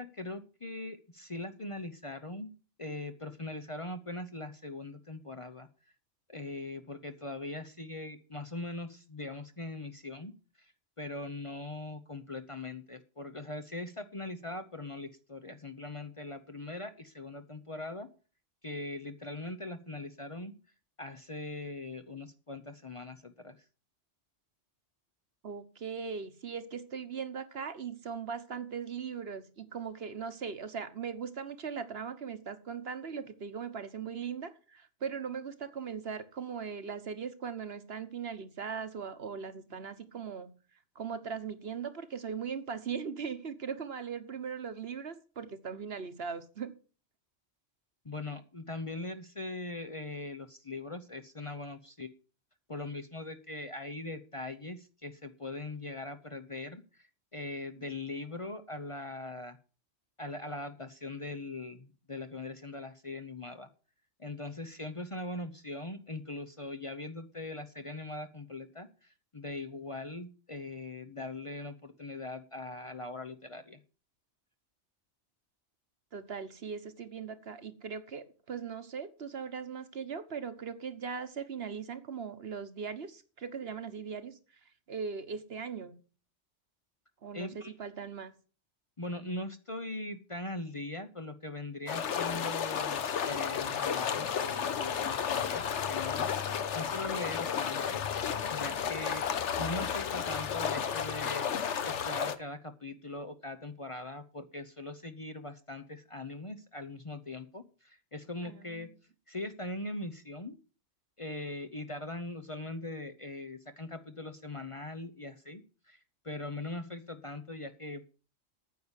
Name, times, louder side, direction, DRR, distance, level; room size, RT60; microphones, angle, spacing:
voice 1, 0.0-2.5 2.8-5.7 6.3-10.3 10.6-10.7 11.0-18.1 18.6-20.5 21.0-23.6 48.0-52.1 52.7-59.6 60.2-63.7 64.2-73.8 87.3-87.7 89.0-98.0 98.5-99.2 99.6-101.5 101.8-108.9 109.3-110.6 111.2-115.6 115.9-116.0 116.2-118.1, left 2 dB, 30° left, 9 dB, 0.8 m, -41 dB
voice 2, 25.4-40.5 40.9-46.7 57.8-57.9 76.1-84.4 84.9-86.0 87.2-87.5 87.8-88.3 108.4-108.9, right 6 dB, 60° right, 10 dB, 1.3 m, -39 dB
sound 1, 91.9-102.3, left 7 dB, 75° left, 1.2 m, -32 dB
9.5 x 7.1 x 8.2 m, 0.37 s
omnidirectional pair, 1.2 m